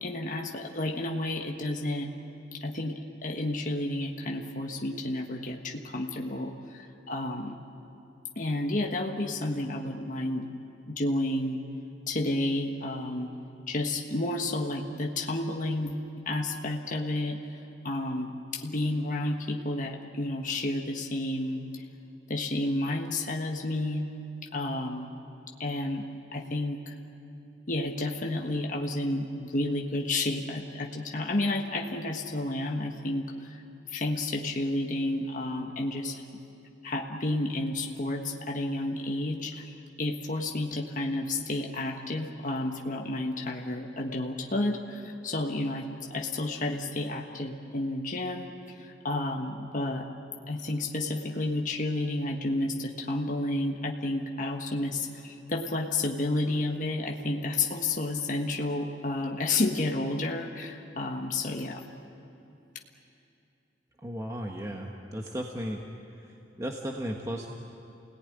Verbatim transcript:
In an aspect like, in a way, it doesn't I think I in cheerleading, it kind of forced me to never get too comfortable, um, and, yeah, that would be something I wouldn't mind doing today, um, just more so, like, the tumbling aspect of it, um, being around people that, you know, share the same the same mindset as me, um, and I think yeah, definitely, I was in really good shape at at the time I mean, I I think I still am, I think thanks to cheerleading, um, and just ha being in sports at a young age, it forced me to kind of stay active, um, throughout my entire adulthood, so, you know, I I still try to stay active in the gym, um, but I think specifically with cheerleading, I do miss the tumbling, I think I also miss the flexibility of it, I think that's also essential, um, as you get older, um, so, yeah. Oh, wow, yeah. That's definitely that's definitely a plus.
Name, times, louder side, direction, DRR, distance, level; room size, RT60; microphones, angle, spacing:
voice 1, 0.0-2.1 2.5-7.6 8.4-10.5 10.9-11.6 12.1-13.3 13.7-17.4 17.8-21.8 22.3-24.1 24.5-25.1 25.6-27.0 27.7-33.6 33.9-36.2 36.8-50.1 50.5-61.8, left 2 dB, 45° left, 1 dB, 1.4 m, -31 dB
voice 2, 64.0-65.8 66.2-67.5, equal, 20° right, 0 dB, 1.3 m, -35 dB
29.0 x 18.0 x 10.0 m, 2.8 s
head